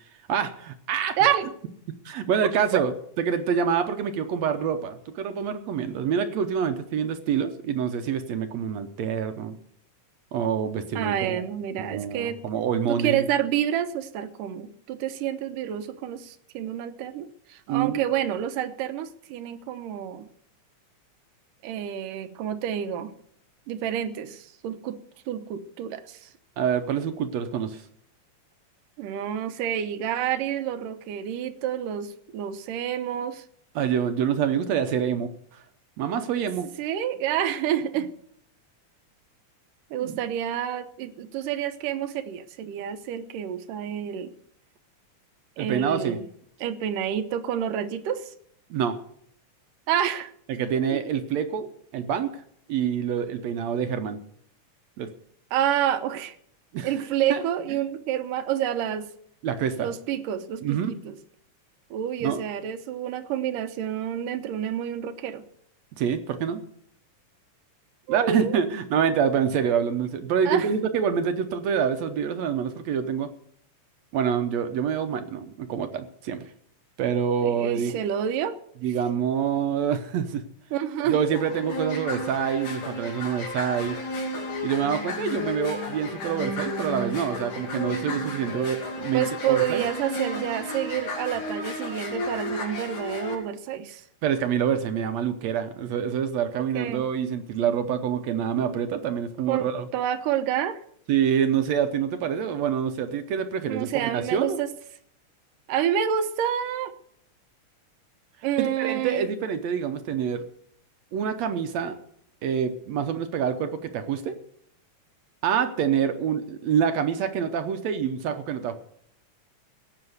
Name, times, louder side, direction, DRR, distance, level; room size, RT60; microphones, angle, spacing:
voice 1, 0.3-1.2 2.1-9.6 10.3-11.4 11.8-13.2 17.7-18.0 26.6-27.8 33.8-35.6 36.0-36.7 40.0-40.2 45.6-46.2 48.7-49.0 50.5-52.4 52.7-54.2 55.0-55.1 56.7-56.9 57.3-57.4 59.4-59.9 60.6-60.9 62.2-62.4 66.0-66.6 68.1-73.3 74.1-76.4 77.0-77.9 78.8-80.4 81.1-84.0 84.6-89.8 94.2-99.9 101.1-104.6 108.6-110.4 111.1-112.0 112.4-114.4 115.4-118.8, right 7 dB, 70° right, 9 dB, 1.9 m, -26 dB
voice 2, 1.2-1.5 2.7-2.8 10.9-12.4 12.9-20.3 21.6-23.1 23.7-25.0 25.3-26.3 29.0-33.4 36.8-38.1 39.9-44.3 45.6-46.3 46.6-48.3 49.9-50.3 55.5-56.4 56.8-59.1 59.8-61.2 61.9-65.5 68.1-68.6 70.5-70.7 77.4-78.6 80.7-81.4 89.1-94.0 96.5-97.1 99.5-100.8 103.7-104.7 105.7-106.9 108.4-109.3, right 10 dB, 90° right, 11 dB, 2.6 m, -28 dB
sound 1, 81.3-93.3, left 1 dB, 75° left, 4.3 m, -33 dB
17.0 x 6.8 x 7.9 m, 0.66 s
omnidirectional pair, 3.7 m